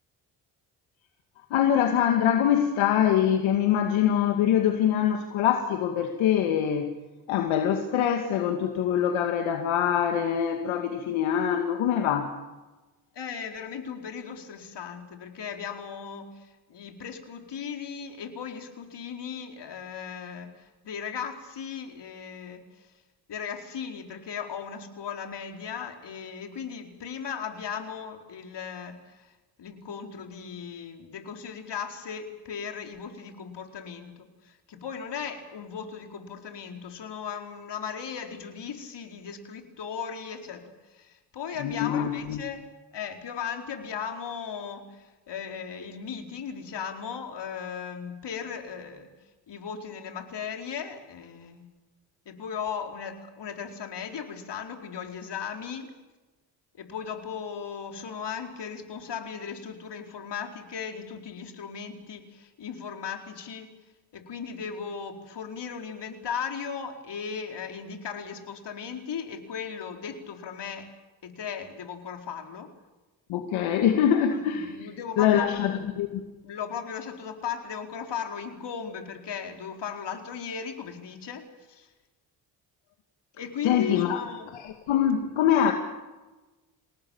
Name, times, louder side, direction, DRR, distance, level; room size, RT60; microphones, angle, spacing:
voice 1, 1.5-6.9 7.3-12.3 41.6-42.4 73.3-74.9 75.2-76.2 83.6-84.2 84.5-85.7, left 9 dB, 75° left, 4 dB, 2.5 m, -24 dB
voice 2, 13.1-22.9 23.3-29.3 29.6-49.1 49.5-51.7 52.3-55.9 56.7-63.7 64.1-70.9 71.2-72.7 74.1-75.5 76.4-81.9 83.3-84.6, left 7 dB, 60° left, 4 dB, 4.7 m, -37 dB
29.0 x 19.0 x 7.4 m, 1.1 s
hypercardioid pair, 55°, 47 cm